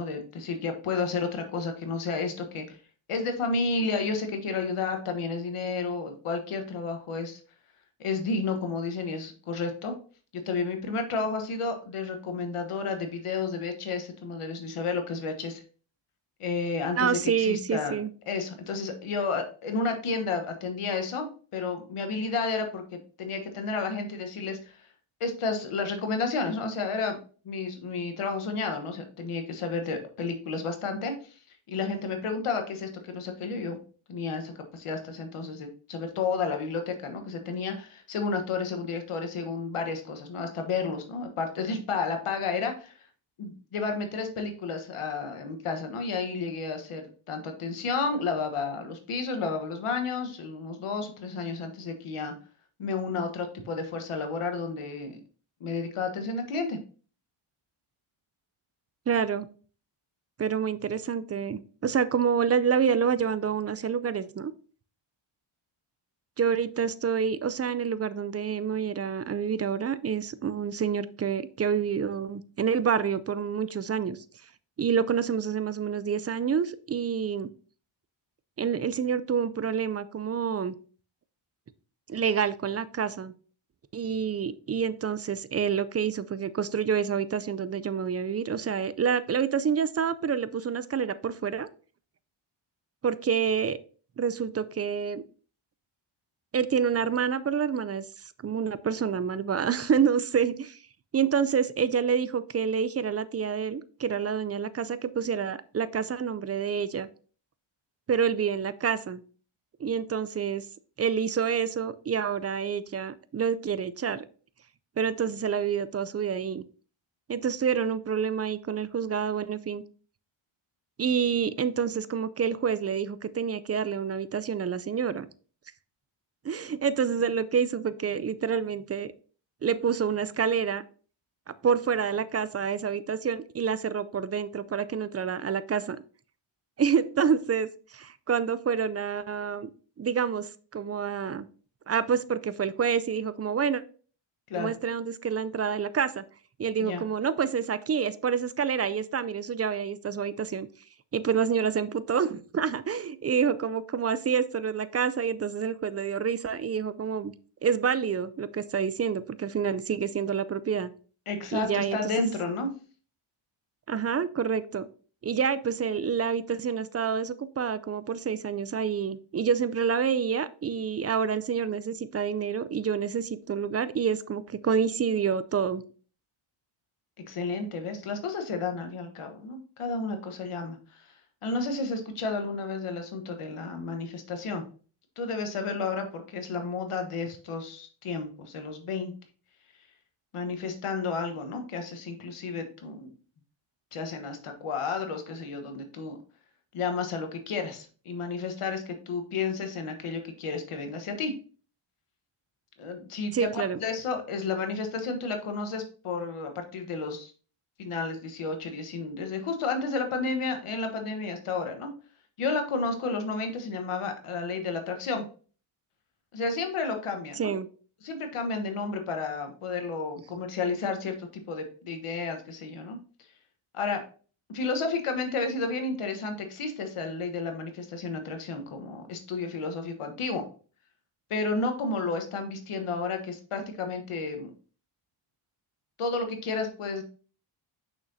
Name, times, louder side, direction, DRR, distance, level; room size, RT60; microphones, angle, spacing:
voice 1, 0.0-2.8 3.1-7.4 8.0-10.0 10.3-15.6 16.4-18.0 18.3-21.3 21.5-24.8 25.2-27.2 27.4-31.3 31.7-33.8 34.1-42.9 43.4-47.0 47.3-52.3 52.8-55.2 55.6-56.8 144.5-144.7 146.8-147.0 161.3-162.7 177.3-181.0 181.4-184.6 185.2-189.1 190.3-193.1 193.9-196.2 196.7-201.3 202.8-207.3 207.8-211.9 212.4-215.2 216.3-217.5 218.0-223.0 223.7-224.0 224.5-230.4 231.3-234.5 236.0-237.0, left 4 dB, 85° left, 5 dB, 1.3 m, -31 dB
voice 2, 17.0-18.1 59.1-59.5 60.4-64.5 66.4-74.2 74.8-77.5 78.6-80.7 82.1-83.3 83.9-91.7 93.0-93.8 94.2-95.2 96.5-98.1 98.4-100.8 101.1-107.1 108.1-109.2 109.8-110.6 111.0-114.2 115.0-116.6 117.3-119.8 121.0-125.3 126.4-129.1 129.6-130.8 131.6-136.0 136.8-139.7 140.0-140.5 140.7-141.5 141.9-143.8 144.5-146.2 146.6-150.7 151.1-157.3 157.6-160.9 161.5-162.3 163.9-164.9 165.2-175.8 203.3-203.8 217.4-217.7, right 7 dB, 35° right, 15 dB, 0.4 m, -28 dB
6.3 x 5.8 x 2.7 m, 0.39 s
wide cardioid pair, 100°, 50 cm